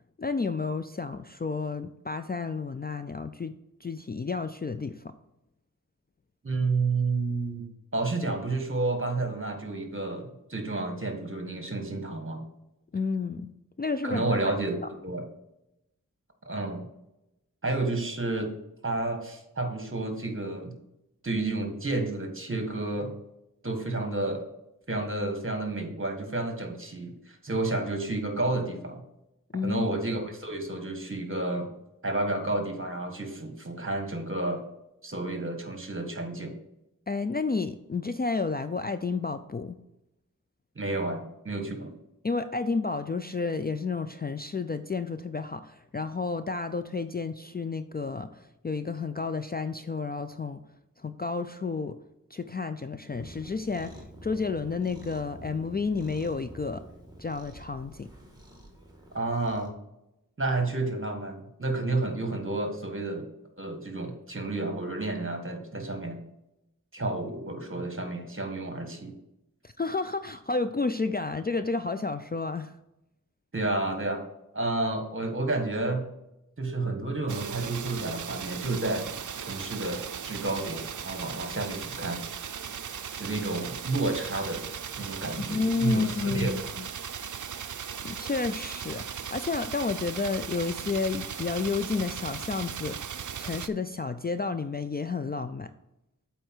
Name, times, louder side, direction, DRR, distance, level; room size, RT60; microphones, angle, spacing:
voice 1, 0.2-3.5 3.8-5.0 12.9-14.5 29.5-29.9 37.1-39.8 42.2-50.6 51.0-52.0 52.3-56.8 57.2-58.1 69.6-72.8 85.5-86.9 88.0-95.7, left 4 dB, 30° left, 10 dB, 0.4 m, -31 dB
voice 2, 6.4-7.7 7.9-12.4 14.0-14.8 15.0-15.2 16.4-16.8 17.6-18.5 18.8-20.7 21.2-23.2 23.6-24.4 24.9-29.0 29.6-31.7 32.0-34.6 35.0-36.5 40.7-41.9 59.1-59.7 60.4-63.3 63.6-66.2 66.9-69.1 73.5-74.2 74.5-76.1 76.6-79.1 79.4-82.2 83.2-84.7 85.0-86.7, right 2 dB, 40° right, 5 dB, 1.4 m, -30 dB
Cat, 53.1-59.7, right 1 dB, 10° right, 1.7 m, -48 dB
sound 1, 77.3-93.7, right 7 dB, 65° right, 0.5 m, -38 dB
7.9 x 4.5 x 4.5 m, 0.88 s
wide cardioid pair, 55°, 33 cm